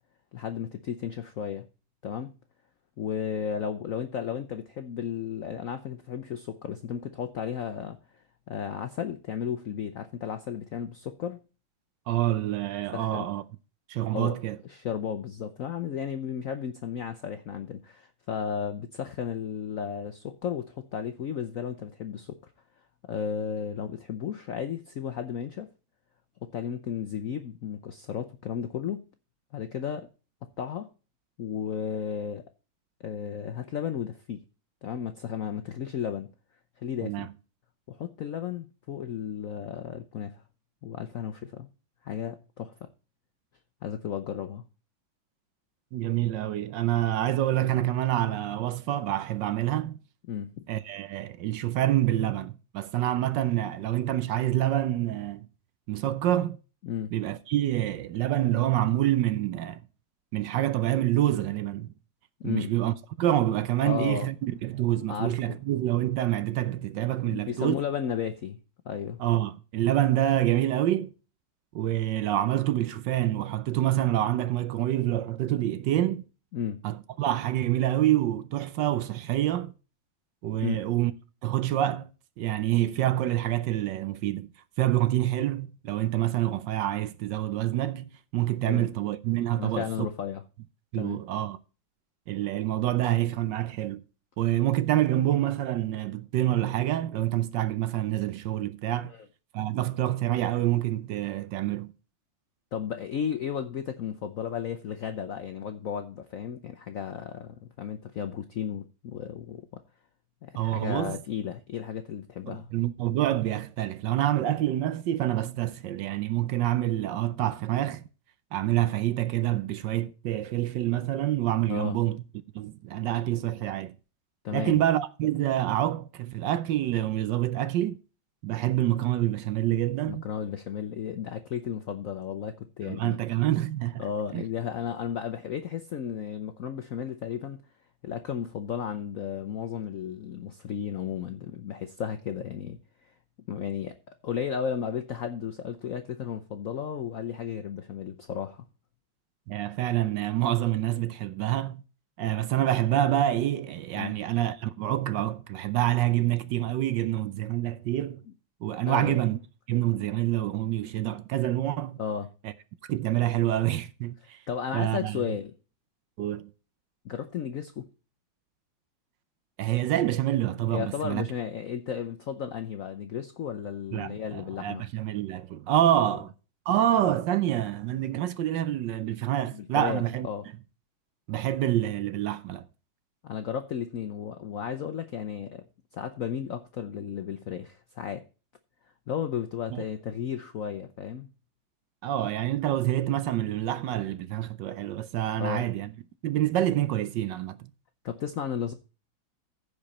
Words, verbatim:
لحد ما تبتدي تنشف شويه. تمام. ولو لو انت لو انت بتحب ال... انا عارف انك انت ما بتحبش السكر، بس انت ممكن تحط عليها آه، عسل تعمله في البيت. عارف انت العسل اللي بيتعمل بالسكر؟ اه ال- اه تسخن. اه شربات اه كده. الشربات بالظبط، هو عامل زي- يعني مش عارف بنسميه عسل احنا عندنا. فبتسخن ال- السكر وتحط عليه فوقيه، بس ده لو انت بتحب السكر. أه لو بتحبوش عادي تسيبه لحد ما ينشف. حط عليه ممكن زبيب مكسرات والكلام ده كله. بعد كده قطعها، و آه، هات لبن ودفيه. تمام. ما تسخ... ما ما تغليش اللبن، خليه دافي. تمام. وحط اللبن فوق ال- آه، الكنافة. وألف هنا وشفا، حاجة تحفة. عايزك تبقى تجربها. جميل قوي. انا عايز اقول لك انا كمان على وصفة بحب اعملها. امم. آه الشوفان باللبن. بس انا عامة لو انت مش عايز لبن آه مسكر، امم. بيبقى فيه آه، لبن اللي هو معمول من آه من حاجة طبيعية، من اللوز غالبا. مش امم. بيبقى مسكر، وبيبقى كمان ايه خالي اه، من اللاكتوز، ما فيهوش عارفه. لاكتوز لو انت معدتك بتتعبك من بيسموه اللاكتوز. لبن نباتي، ايوه. اه اللبن ده جميل قوي. ولو عملته بالشوفان وحطيته مثلا، لو عندك مايكرويف، لو حطيته دقيقتين امم. هتطلع حاجة جميلة قوي وتحفة وصحية. و- امم. وما تاخدش وقت، يعني ايه فيها كل الحاجات المفيدة. فيها بروتين حلو، لو انت مثلا رفيع عايز تزود وزنك ممكن تعمل ايوه، طبق منها انا طبق فعلا الصبح. رفيع. تمام. اه ال- الموضوع ده هيفرق معاك حلو. وممكن تعمل جنبهم مثلا بيضتين ولا حاجة، لو انت مستعجل مثلا نازل الشغل بتاع. مم. فده فطار سريع قوي ممكن ت- تعمله. طب ايه ايه وجبتك المفضله بقى، اللي هي في الغدا بقى، يعني وجبه وجبه، فاهم يعني حاجه، فاهم انت فيها بروتين و... و... و... يعني هو حاجه بص، تقيله، ايه الحاجات اللي بتحبها؟ الموضوع بيختلف. لو انا هعمل اكل لنفسي فانا بستسهل، يعني ممكن اعمل اقطع فراخ، اعملها فاهيتا كده بشويه فلفل مثلا، واعمل اه. جنبهم رز. ده اكل صحي عادي. لكن تمام. بقى لو عايز اعك في الاكل ومش ظابط اكلي، بحب المكرونه بالبشاميل جدا. مكرونه بالبشاميل إيه ده، اكلتي المفضله والله، كنت ما انت يعني. كمان. اه ده انا انا بقى بحب، بقيت احس ان المكرونه بالبشاميل تقريبا الاكله المفضله عند معظم المصريين عموما، بحسها كده يعني. يعني قليل قوي لما قابلت حد وسالته ايه اكلتك المفضله وقال لي حاجه غير البشاميل بصراحه. يعني فعلا معظم الناس بتحبها. آه، بس انا بحبها بقى ايه، مم. يعني انا لما بعك بعك بحبها عليها جبنه كتير قوي، جبنه موتزاريلا كتير، وانواع ايوه. جبن، جبنه موتزاريلا ورومي وشيدر كذا نوع. اه. آه، اختي بتعملها حلوه قوي. طب انا عايز اسالك سؤال. جربت النجريسكو؟ هي زي البشاميل يعتبر، بس يعتبر ملهاش. بشاميل، انت بتفضل انهي بقى، نجريسكو ولا اللي لا هي اللي آه، باللحمه؟ بشاميل اكيد. اه اه ثانيه، من الجراسكو دي اللي هي بال- بالفراخ. لا انا بالفراخ، بحب اه. بحب اللي باللحمه. لا انا جربت الاتنين و... وعايز اقول لك يعني ساعات بميل اكتر للي بالفراخ ساعات، لو بتبقى ت- تغيير شويه، فاهم. اه يعني انت لو زهقت مثلا من اللحمه اللي بالفراخ هتبقى حلوه، بس انا اه. عادي يعني بالنسبه لي الاتنين كويسين عامه. طب تسمع عن اللز...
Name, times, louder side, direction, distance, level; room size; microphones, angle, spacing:
voice 1, 0.3-1.7 2.0-2.3 3.0-11.4 12.9-13.3 14.1-14.4 14.6-22.5 23.1-25.7 26.4-29.0 29.5-30.1 30.6-30.9 31.4-32.4 33.0-34.4 34.8-36.3 36.8-37.3 37.9-40.4 40.8-41.7 42.0-42.9 43.8-44.6 50.3-50.6 56.8-57.1 62.4-62.7 63.8-64.3 64.9-65.6 67.2-68.6 68.9-69.2 76.5-76.8 80.6-80.8 88.7-88.9 89.6-90.4 90.9-91.2 99.0-99.3 102.7-109.8 110.4-112.7 121.7-122.0 124.4-124.8 130.0-133.2 134.0-137.6 138.0-143.1 143.5-144.0 144.2-148.7 154.0-154.2 158.9-159.2 162.0-162.3 164.5-165.5 167.0-167.9 170.7-174.8 177.1-177.2 179.5-180.5 183.2-185.7 185.9-188.2 189.1-191.3 195.4-195.7 198.0-198.7, left 8 dB, 75° left, 0.7 m, -34 dB
voice 2, 12.1-13.4 13.9-14.6 37.0-37.3 45.9-50.0 50.7-55.5 55.9-56.6 57.1-59.8 60.3-61.9 62.4-67.8 69.2-71.1 71.7-76.2 76.8-79.7 80.4-81.1 81.4-82.1 82.4-84.5 84.8-89.9 90.9-91.6 92.3-94.0 94.4-99.1 99.5-101.9 110.5-111.2 112.5-118.0 118.5-122.2 122.5-123.9 124.5-128.0 128.4-130.3 132.8-134.1 134.3-134.4 149.5-151.8 152.2-158.2 158.6-159.4 159.7-162.0 162.4-162.5 162.8-164.4 164.7-165.2 166.2-166.5 169.6-171.3 173.9-176.3 176.7-180.3 181.3-182.7 189.7-189.8 192.0-195.9 196.2-197.7, right 13 dB, 70° right, 1.2 m, -27 dB
15.0 x 5.1 x 4.2 m
omnidirectional pair, 2.2 m